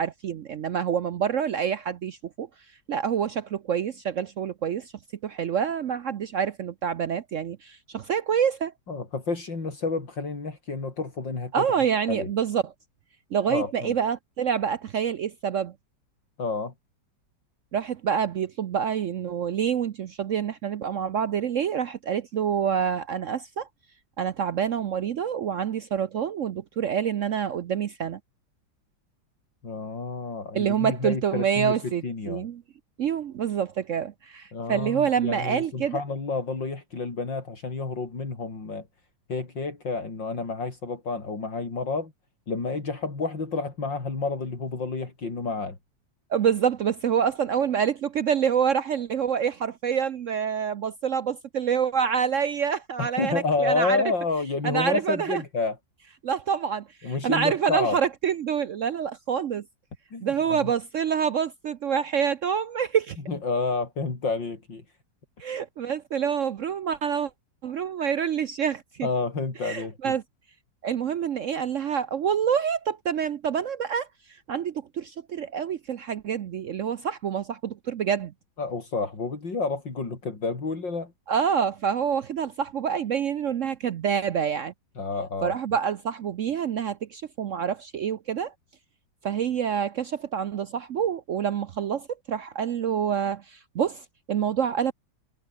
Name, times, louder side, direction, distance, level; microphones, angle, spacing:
voice 1, 0.0-2.5 2.9-4.9 5.2-8.7 11.5-12.7 13.3-15.7 17.7-23.7 24.2-28.2 30.5-32.6 33.0-36.0 46.3-54.0 54.6-55.4 56.2-59.6 60.2-63.2 65.4-67.3 67.6-69.1 69.6-70.2 70.8-74.1 74.5-78.3 81.3-84.7 85.4-88.5 89.2-94.9, right 8 dB, 65° right, 0.7 m, -27 dB
voice 2, 8.9-12.3 13.5-13.9 16.4-16.7 29.6-32.4 34.5-38.9 39.3-42.1 42.5-45.8 53.0-55.8 57.0-58.0 60.1-60.7 63.3-64.8 69.0-70.1 78.6-81.1 85.0-85.6, left 4 dB, 70° left, 5.0 m, -30 dB
omnidirectional pair, 2.1 m